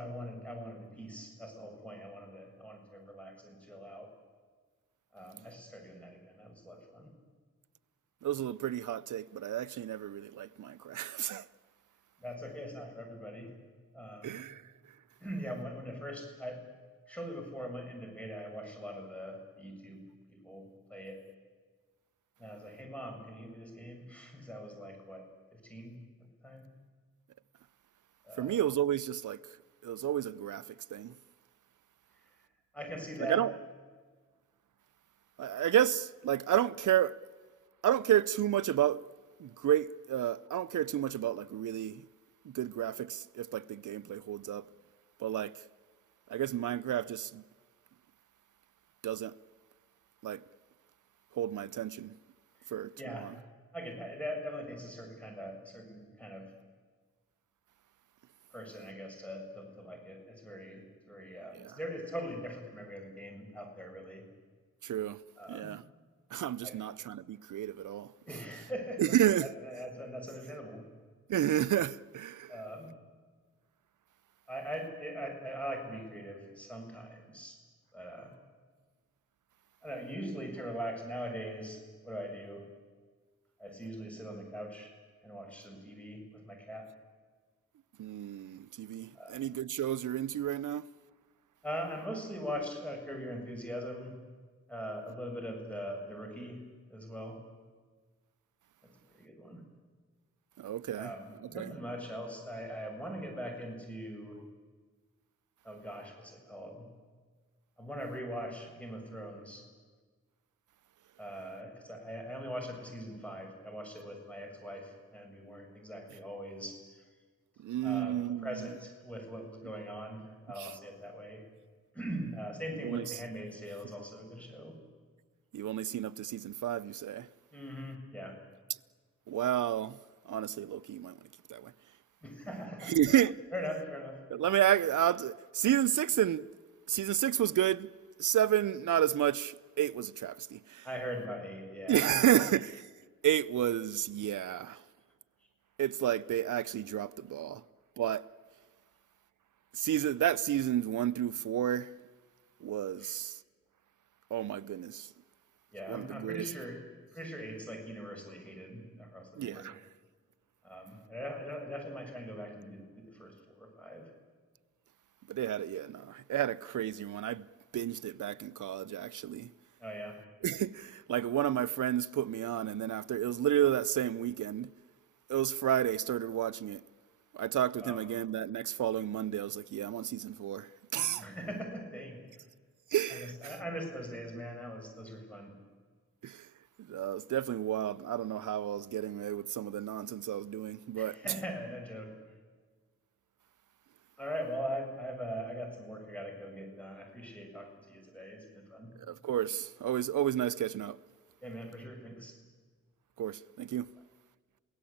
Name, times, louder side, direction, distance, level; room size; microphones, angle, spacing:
voice 1, 0.0-4.1 5.1-7.1 12.2-13.6 13.9-14.4 15.2-16.7 17.1-21.2 22.4-25.2 25.5-26.0 26.4-26.7 28.2-28.6 32.7-33.4 53.0-53.4 53.7-56.5 58.5-64.2 65.4-65.7 66.6-66.8 68.3-69.0 69.4-70.9 72.5-72.9 74.5-77.6 77.9-78.3 79.8-82.7 83.6-84.9 85.2-86.9 89.1-89.5 91.6-94.2 94.7-96.6 96.9-97.4 99.1-99.6 101.0-104.4 105.6-106.9 107.8-109.6 111.2-116.8 117.8-121.5 121.9-124.7 127.5-128.4 132.2-133.0 133.5-134.2 140.8-142.0 142.4-142.5 153.0-153.2 155.7-159.7 160.6-164.1 169.8-170.2 177.8-178.0 181.2-182.2 183.1-185.6 190.9-192.1 194.2-198.9 201.4-202.3, equal, 5° left, 7.4 m, -42 dB
voice 2, 8.2-11.4 14.2-14.6 28.4-29.4 29.8-31.2 33.3-33.5 35.4-37.1 37.8-39.0 39.4-42.1 42.4-44.6 45.2-45.5 46.3-47.4 49.0-49.4 50.2-50.4 51.3-52.2 52.7-53.3 61.5-61.8 64.8-65.2 65.5-65.8 66.3-68.1 69.0-69.5 71.3-72.5 88.0-90.9 100.6-101.1 101.4-101.7 117.6-118.7 120.6-120.7 122.8-123.0 125.5-127.3 129.3-130.0 130.3-131.2 131.5-131.7 132.8-133.4 134.3-136.5 136.9-137.9 138.2-140.9 141.9-142.9 143.2-144.8 145.8-147.6 148.0-148.2 149.7-151.9 152.6-153.4 154.3-155.1 155.9-156.5 159.4-159.8 165.3-167.5 167.7-169.5 170.4-174.7 175.3-176.8 177.3-181.2 182.9-183.5 186.2-186.5 186.9-191.2 199.0-201.0 203.2-203.9, right 11 dB, 80° right, 0.6 m, -31 dB
28.0 x 18.0 x 8.7 m
cardioid pair, 45°, 30 cm